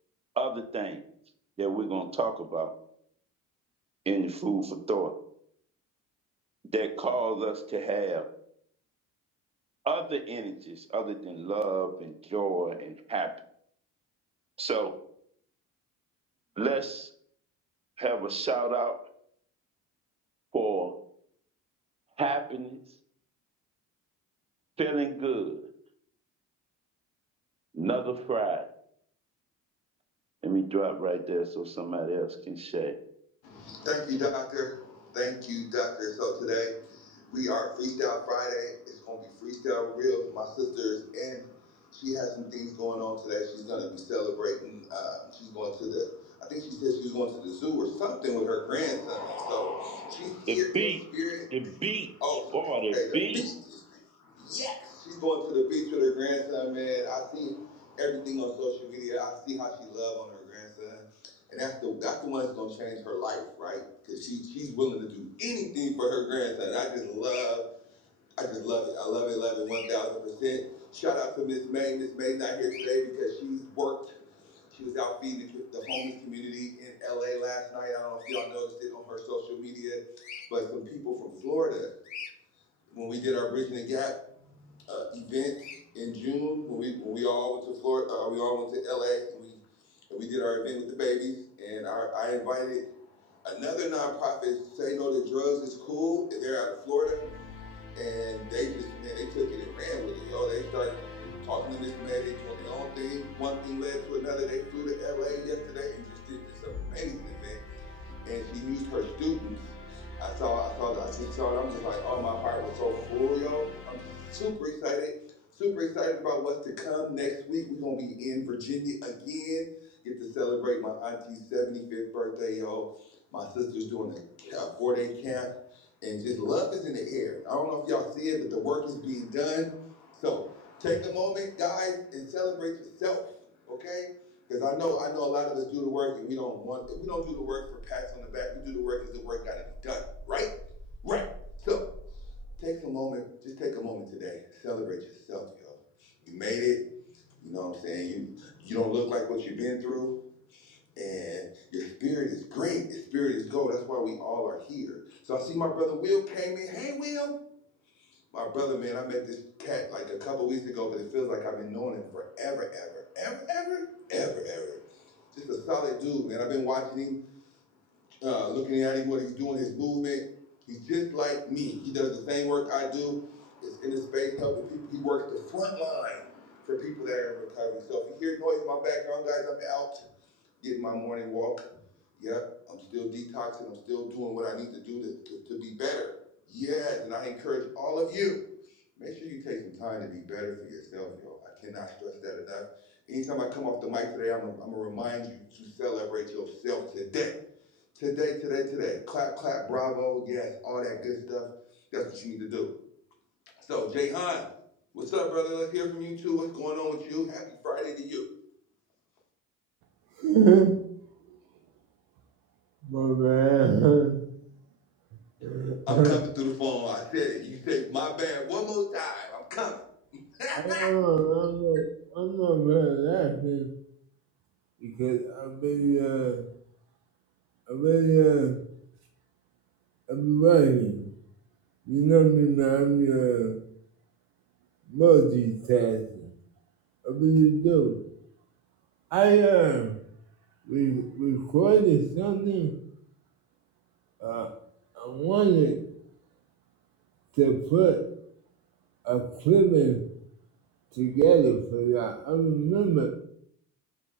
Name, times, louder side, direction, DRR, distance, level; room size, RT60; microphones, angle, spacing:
voice 1, 0.4-1.0 1.6-2.7 4.1-5.1 6.7-8.2 9.8-13.3 14.6-14.9 16.6-17.1 18.0-19.0 20.5-20.9 22.2-22.8 24.8-25.6 27.7-28.7 30.4-32.9 50.5-51.0 51.5-52.1 52.5-53.4, right 3 dB, 15° right, 9 dB, 0.5 m, -30 dB
voice 2, 33.4-51.6 52.2-67.6 68.4-80.0 80.5-81.9 82.9-84.1 84.5-89.6 90.1-92.9 93.4-97.2 98.0-101.1 101.4-107.6 108.2-115.1 115.5-133.3 133.7-134.1 134.5-140.0 140.3-140.5 141.0-141.2 141.6-141.8 142.6-145.7 146.0-146.8 147.4-150.1 150.5-157.3 158.3-163.8 164.1-167.1 168.2-170.2 170.7-180.1 180.6-181.7 182.2-182.4 182.7-186.1 186.5-188.4 189.0-192.6 193.1-197.3 197.9-201.4 201.9-202.7 203.6-204.4 204.9-208.2 215.9-219.8 220.4-220.9, left 3 dB, 90° left, 0 dB, 1.3 m, -32 dB
Bird vocalization bird call bird song, 67.2-67.5 69.7-69.9 72.6-72.9 75.8-76.1 78.2-78.5 80.2-80.5 82.0-82.3 85.5-85.8, left 7 dB, 55° left, 0.8 m, -40 dB
sound 1, 97.0-114.5, left 2 dB, 40° left, 1.4 m, -43 dB
sound 2, 136.8-142.6, right 1 dB, 10° left, 1.6 m, -44 dB
voice 3, 210.2-210.8 212.8-214.2 215.4-216.2 220.6-223.7 224.8-226.5 227.7-228.6 230.1-231.1 231.9-233.6 234.9-236.3 237.0-238.0 239.1-240.0 240.7-242.7 244.2-244.5 245.0-245.8 247.3-248.0 249.0-250.0 250.9-253.1, right 8 dB, 80° right, 6 dB, 0.5 m, -23 dB
3.4 x 3.2 x 4.2 m, 0.64 s
supercardioid pair, 80°, 35 cm